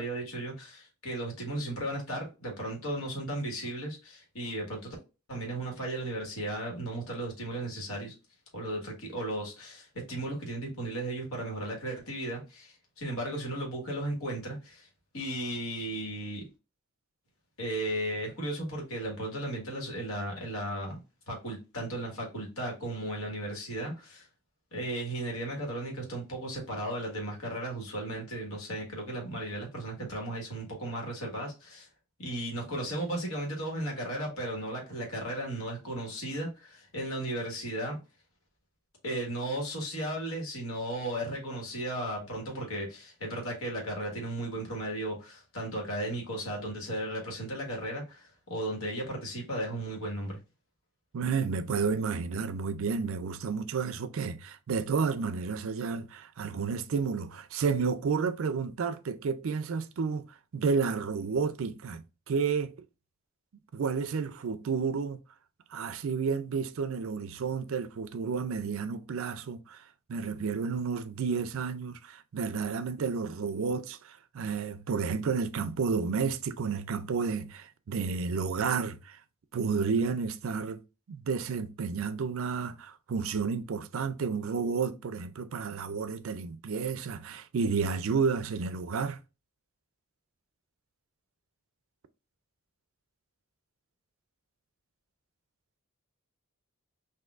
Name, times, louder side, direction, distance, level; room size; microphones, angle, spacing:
voice 1, 0.0-5.0 5.3-8.1 8.5-14.9 15.1-16.4 17.6-21.0 21.3-24.3 24.7-31.9 32.2-38.0 39.0-50.4, right 1 dB, 80° left, 1.5 m, -35 dB
voice 2, 51.1-60.3 60.5-62.7 63.7-65.2 65.7-69.8 70.1-79.2 79.5-80.8 81.1-89.2, right 5 dB, 70° right, 0.4 m, -31 dB
6.2 x 2.6 x 2.4 m
head